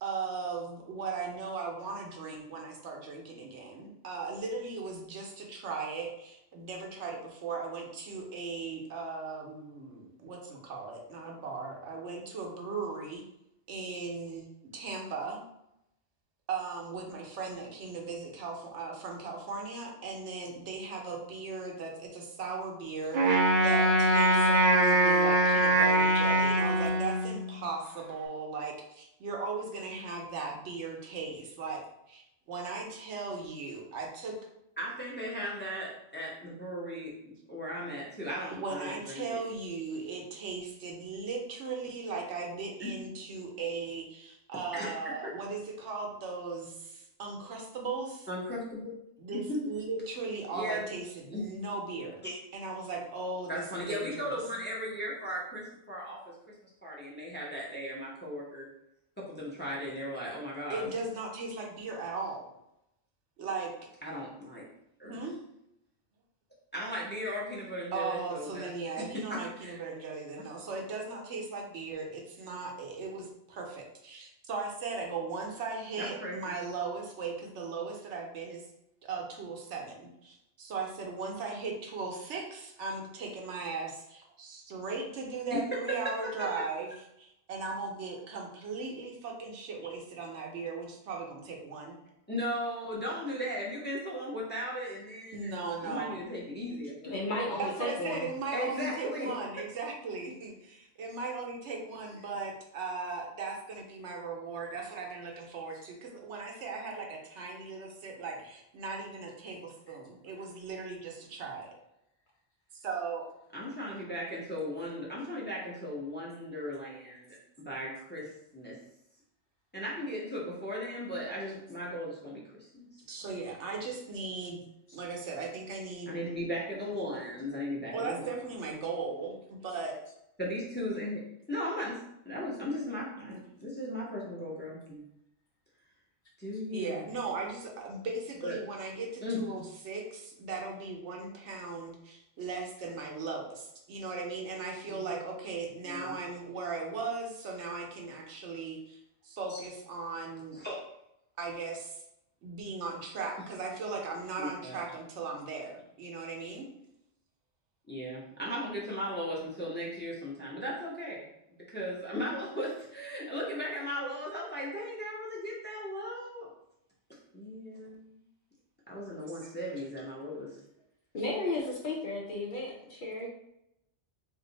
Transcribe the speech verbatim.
of what I know I want to drink when I start drinking again. Uh, literally, it was just to try it. I've never tried it before. I went to a um, what's it call it? Not a bar. I went to a brewery in Tampa um, with my friend that came to visit Calif- uh, from California, and then they have a beer that it's a sour beer that tastes supposedly like peanut butter and jelly, and I was like, that's impossible. Like you're always gonna have that beer taste. Like when I tell you, I took I think they have that at the brewery where I'm at too. I don't when I I don't drink it. tell you, it tasted literally like I bit into a uh, what is it called? Those Uncrustables. Uncrustable. This literally all I Yeah, tasted, no beer. And I was like, oh, that's this is funny. Yeah, we go to dangerous. one every year for our Christmas for our office Christmas party, and they have that there. My coworker, a couple of them tried it, and they were like, "Oh my It gosh, does not taste like beer at all. Like, I don't like beer. hmm? I don't like beer or peanut butter and jelly." Oh, So so that then yeah, if you don't like peanut butter and jelly, then no. So it does not taste like beer. It's not, it, it was perfect. So I said, I go, once I that's hit crazy. my lowest weight, because the lowest that I've been is uh two oh seven. So I said, once I hit two oh six, I'm taking my ass straight to do that three hour drive. And I'm gonna get completely fucking shit wasted on that beer, which is probably gonna take one. No, don't do that. If you've been so long without it, and then No, you might need to no. take it easy a little It bit. might only That's what I take said. It one. might only take Exactly. one. Exactly. It might only take one, but uh that's gonna be my reward. That's what I've been looking forward to. Because when I say I had like a tiny little sip, like not even a tablespoon, it was literally just to try it. So I'm trying to be back into a wonder. I'm trying to be back into a Wonderland by Christmas, and I can get to it before then. But I just my goal is gonna be Christmas. so yeah, I just need, like I said, I think I I need need to be back in the ones. I need to be back well, in the that's definitely my ones. goal, but But these twos in here. No, I'm not. That was. I'm just my. I, this is my personal goal, girl. You do yeah, you? no, I just uh, basically But when I get to mm, two oh six, that'll be one pound less than my lowest. You know what I mean? And I feel like, okay, now yeah. I'm where I was, so now I can actually focus on, I guess, being on track because I feel like I'm not on Yeah. track until I'm there. You know what I mean? Yeah, I'm not gonna get to my lowest until next year sometime, but that's okay because my lowest. Looking back at my lowest, I was like, "Dang, did I really get that low?" Yeah, I was in the one seventies at my lowest. Mary is a speaker at the event, Sherry.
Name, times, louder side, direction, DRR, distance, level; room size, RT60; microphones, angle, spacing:
voice 1, 0.0-13.2 13.7-15.4 16.5-31.8 32.1-34.4 38.5-48.3 49.2-49.4 49.7-52.2 52.5-54.4 60.7-62.5 63.4-63.7 65.0-65.4 67.9-78.6 79.0-86.9 87.2-92.0 95.3-96.2 97.5-111.7 112.8-113.2 123.1-124.6 124.9-126.2 127.9-129.9 133.2-133.5 136.7-149.0 149.2-150.6 151.4-152.0 152.4-156.7, right 4 dB, 80° right, 1 dB, 1.0 m, -38 dB
Wind instrument woodwind instrument, 23.1-27.5, right 1 dB, 55° right, 0.6 m, -23 dB
voice 2, 34.8-39.4 42.8-42.9 44.7-44.9 48.3-48.9 49.3-49.6 50.5-50.9 51.3-51.5 52.2-52.4 53.5-56.3 56.8-58.7 59.3-60.9 64.0-64.7 65.0-65.2 66.7-68.7 69.1-69.8 76.0-76.5 85.5-85.6 86.4-86.6 92.3-95.6 95.8-97.2 98.5-99.3 113.5-118.3 118.5-118.8 119.7-122.9 126.1-128.3 130.4-131.2 131.5-135.0 136.4-137.0 138.4-138.5 139.2-139.6 144.9-145.0 145.8-146.2 150.6-150.8 154.4-154.8 157.9-161.2 161.7-166.5 167.3-168.1 168.9-170.6, equal, 10° left, -5 dB, 0.6 m, -37 dB
voice 3, 97.0-98.3 123.1-123.2 149.5-149.6 171.1-173.3, left 2 dB, 55° left, -2 dB, 0.6 m, -34 dB
2.6 x 2.5 x 3.9 m, 0.81 s
omnidirectional pair, 1.2 m